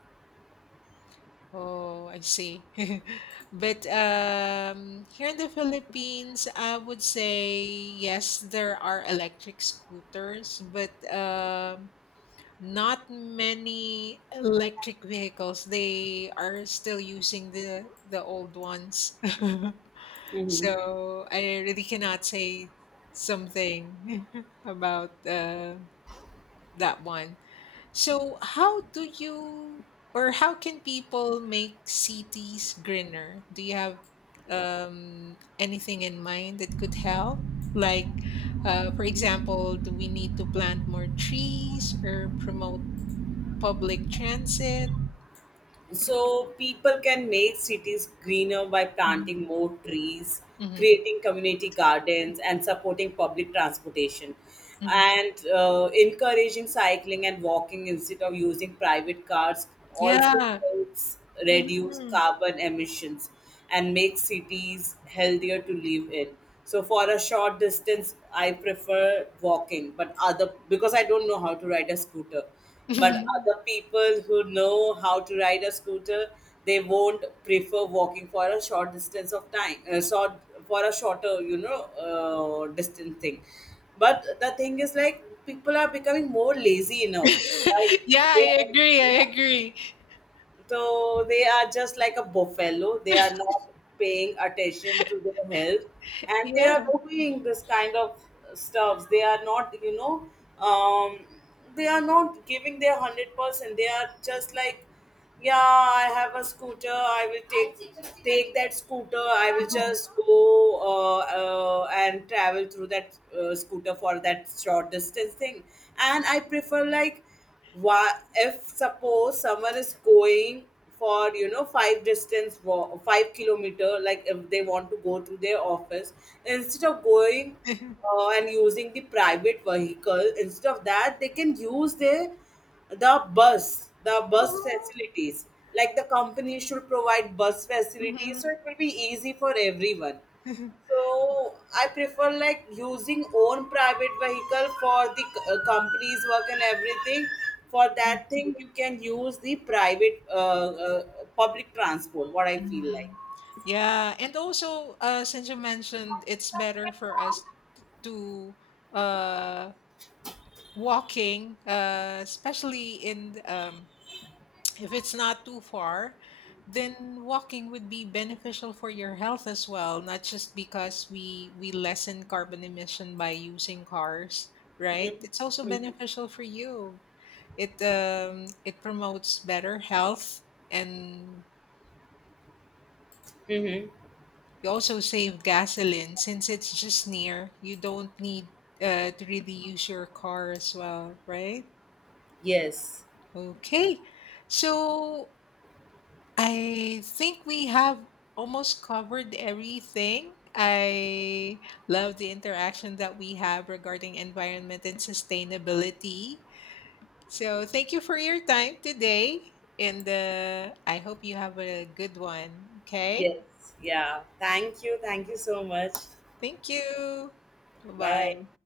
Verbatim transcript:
Oh, I see. But um, here in the Philippines, I would say yes, there are electric scooters, but um, not many electric vehicles. They are still using the the old ones. Mm-hmm. So I really cannot say something about uh, that one. So how do you or how can people make cities greener? Do you have um, anything in mind that could help? Like, uh, for example, do we need to plant more trees or promote public transit? So people can make cities greener by planting more trees, Mm-hmm. creating community gardens, and supporting public transportation, Mm-hmm. and uh, encouraging cycling and walking instead of using private cars also Yeah. helps reduce Mm-hmm. carbon emissions and make cities healthier to live in. So for a short distance, I prefer walking, but other because I don't know how to ride a scooter, but other people who know how to ride a scooter, they won't prefer walking for a short distance of time uh, short for a shorter you know uh, distance thing. But the thing is, like, people are becoming more lazy enough, like Yeah, I they are, agree. I agree. so they are just like a buffalo. They are not paying attention to their health, and they are Yeah. doing this kind of stuffs. They are not, you know, um, they are not giving their hundred percent. They are just like, yeah, I have a scooter. I will take take that scooter. I will just go uh, uh, and travel through that uh, scooter for that short distance thing. And I prefer, like, why, if suppose someone is going for you know five distance wa- five kilometer, like if they want to go to their office, instead of going uh, and using the private vehicle, instead of that they can use their the bus the bus Oh. facilities. Like, the company should provide bus facilities Mhm. so it will be easy for everyone. So I prefer, like, using own private vehicle for the uh, company's work and everything. For that thing, you can use the private uh, uh, public transport. What I feel like. Mhm. Yeah, and also, uh, since you mentioned it's better for us to uh walking, uh, especially in um if it's not too far, then walking would be beneficial for your health as well, not just because we we lessen carbon emission by using cars, right? It's also beneficial for you. It um it promotes better health, and Mm-hmm. you also save gasoline since it's just near. You don't need uh, to really use your car as well, right? Yes. Okay. So I think we have almost covered everything. I love the interaction that we have regarding environment and sustainability. So thank you for your time today. And uh, I hope you have a good one. Okay. Yes. Yeah. Thank you. Thank you so much. Thank you. Bye bye. Bye.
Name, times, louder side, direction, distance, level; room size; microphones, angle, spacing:
voice 1, 1.5-11.9 12.6-22.7 23.2-25.9 26.8-29.8 30.1-34.0 34.5-37.4 37.7-42.8 43.6-44.9 49.1-49.3 50.6-50.9 54.8-55.0 60.0-60.6 61.5-62.2 72.9-73.3 87.2-89.9 93.1-93.4 94.8-95.1 95.5-95.6 96.0-96.9 109.7-109.9 117.6-117.7 127.6-128.0 134.4-134.9 138.0-138.4 140.5-140.7 148.1-148.2 152.6-153.2 153.4-157.4 158.0-158.5 158.9-159.7 160.8-163.9 164.6-174.5 174.8-180.4 180.7-181.4 184.6-188.5 188.8-191.6 193.3-195.3 196.4-198.1 198.4-206.9 207.3-209.4 209.8-213.3 216.4-217.3 217.8-218.5, left 9 dB, 75° left, 0.5 m, -29 dB
voice 2, 20.3-20.7 45.9-50.3 50.8-54.3 54.9-59.6 59.9-60.2 60.6-60.8 61.4-63.2 63.7-66.3 66.7-68.0 68.3-72.4 73.0-76.3 76.7-77.2 77.5-83.6 84.0-85.2 85.5-87.3 87.7-87.9 88.3-88.5 90.7-93.6 94.0-95.2 95.5-95.8 96.3-98.1 98.5-100.2 100.6-101.2 101.7-104.7 105.4-113.0 113.3-115.6 116.0-117.1 117.8-120.6 121.0-126.1 126.5-127.5 128.0-132.3 132.9-133.7 134.0-135.3 135.7-140.2 140.9-153.6 156.1-156.2 156.5-156.6 157.1-157.3 160.2-160.3 164.1-164.2 175.0-175.2 175.7-175.8 183.5-183.9 192.4-192.7 213.2-213.4 213.8-216.0 218.0-218.3, equal, 5° right, 0.8 m, -25 dB
sound 1, 36.7-45.1, right 9 dB, 80° right, 0.8 m, -32 dB
16.0 x 10.5 x 2.7 m
cardioid pair, 100°, 10 cm